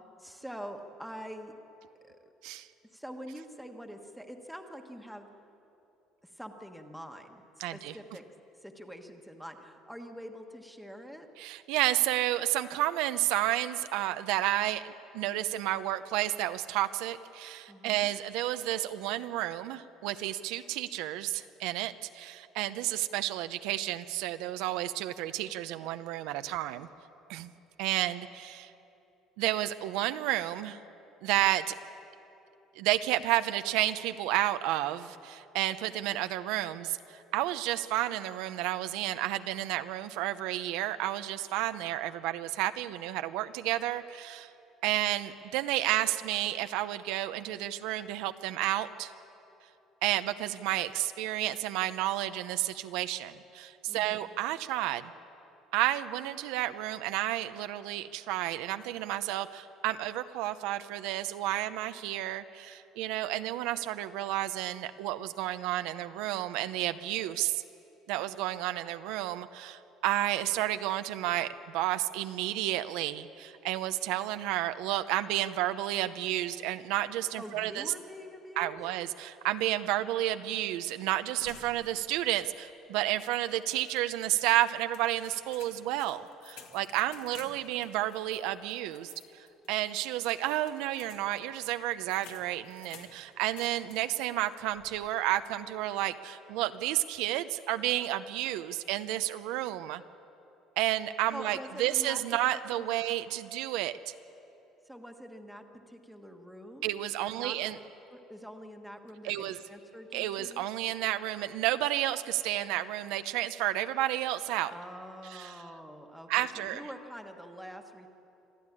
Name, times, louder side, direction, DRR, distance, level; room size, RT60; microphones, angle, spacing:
voice 1, 0.2-1.5 2.0-2.3 2.9-5.3 6.2-8.2 8.6-11.3 17.7-18.1 53.9-54.3 77.4-78.8 87.5-87.6 101.3-103.0 104.8-106.9 107.2-107.6 108.1-110.6 114.7-118.1, equal, ahead, 4 dB, 1.4 m, -45 dB
voice 2, 7.6-8.0 11.4-26.9 27.3-27.5 27.8-28.7 29.4-30.8 31.2-31.7 32.8-44.5 44.8-49.1 50.0-55.1 55.7-67.6 68.1-77.8 78.6-100.0 100.8-104.1 106.8-107.8 109.2-109.6 110.1-114.7 115.3-115.6 116.3-116.8, right 14 dB, 75° right, 11 dB, 0.7 m, -31 dB
sound 1, 81.4-82.3 82.6-82.7 83.1-84.0 84.6-94.3 94.7-95.2, left 8 dB, 85° left, 2.2 m, -55 dB
26.5 x 14.0 x 9.9 m, 3.0 s
cardioid pair, 170°, 0 cm